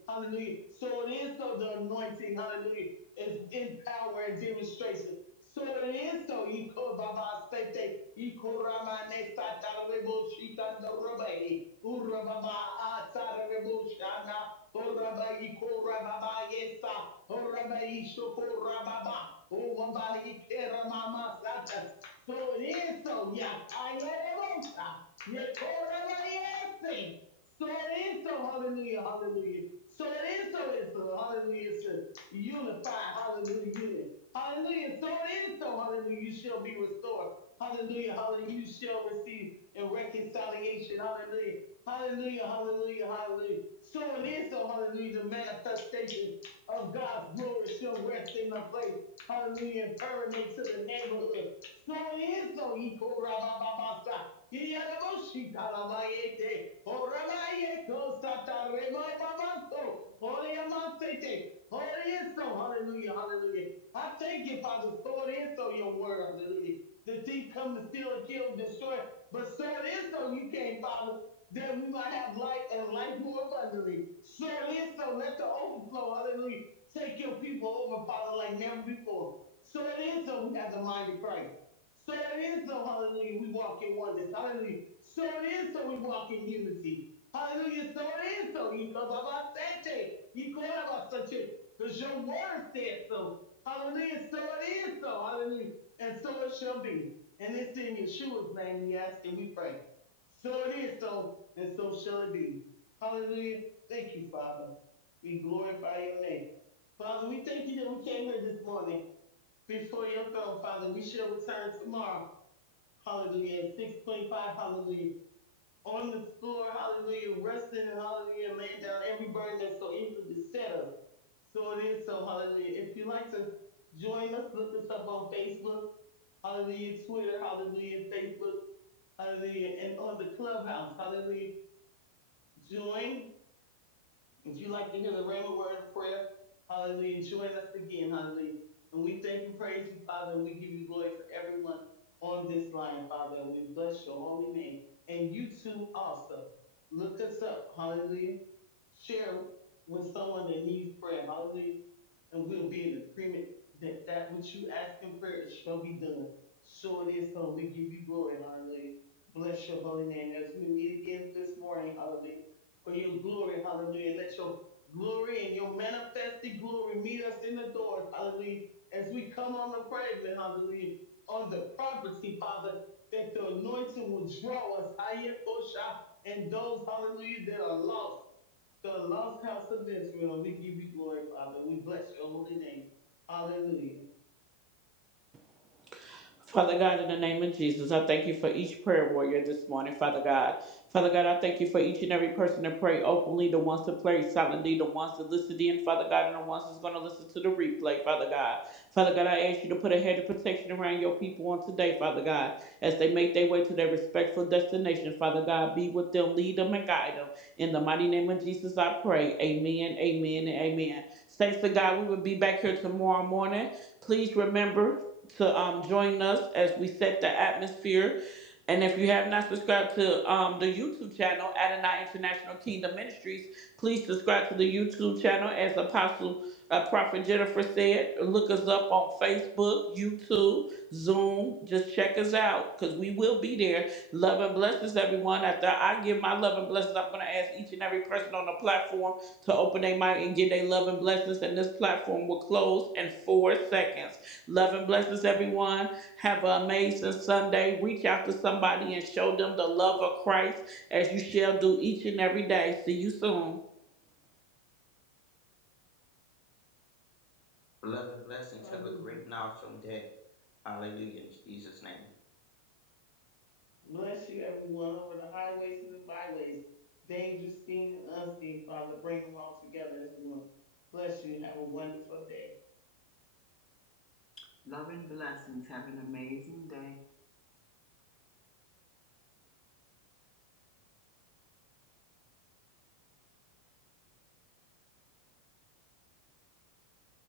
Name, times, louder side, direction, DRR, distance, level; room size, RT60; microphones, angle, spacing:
voice 1, 0.1-2.9 3.2-5.1 5.5-11.6 11.8-14.5 14.7-27.1 27.6-29.6 29.9-34.0 34.3-37.3 37.6-39.5 39.7-41.5 41.9-43.6 43.8-54.2 54.5-59.9 60.2-61.4 61.7-63.7 63.9-66.7 67.1-69.0 69.3-71.1 71.5-76.6 76.9-79.3 79.7-81.5 82.1-84.8 85.0-87.0 87.3-90.1 90.3-91.5 91.8-93.3 93.6-95.7 96.0-97.1 97.4-99.8 100.4-101.3 101.6-102.6 103.0-103.6 103.9-104.7 105.2-106.4 107.0-109.0 109.7-112.2 113.0-115.1 115.8-120.9 121.5-123.5 123.9-125.8 126.4-128.5 129.2-131.5 132.6-133.3 134.4-136.2 136.7-138.5 138.9-141.8 142.2-144.7 145.1-146.5 146.9-148.3 148.9-149.4 149.9-151.7 152.3-153.4 153.7-156.3 156.6-158.9 159.3-162.3 162.8-164.5 164.9-168.6 168.9-170.9 171.3-172.7 173.1-176.0 176.2-178.1 178.8-182.9 183.3-184.0 258.6-259.2 263.8-266.6 267.0-270.4 270.9-272.5, left 3 dB, 55° left, 1 dB, 0.9 m, -36 dB
voice 2, 185.9-211.0 211.4-215.0 215.3-253.6, right 4 dB, 20° right, 4 dB, 0.5 m, -29 dB
voice 3, 257.8-260.0 260.6-262.1, left 3 dB, 35° left, 0 dB, 1.3 m, -42 dB
voice 4, 274.4-277.0, left 2 dB, 10° left, -1 dB, 1.1 m, -43 dB
6.3 x 2.6 x 3.1 m, 0.72 s
figure-of-eight pair, 90°, 0 cm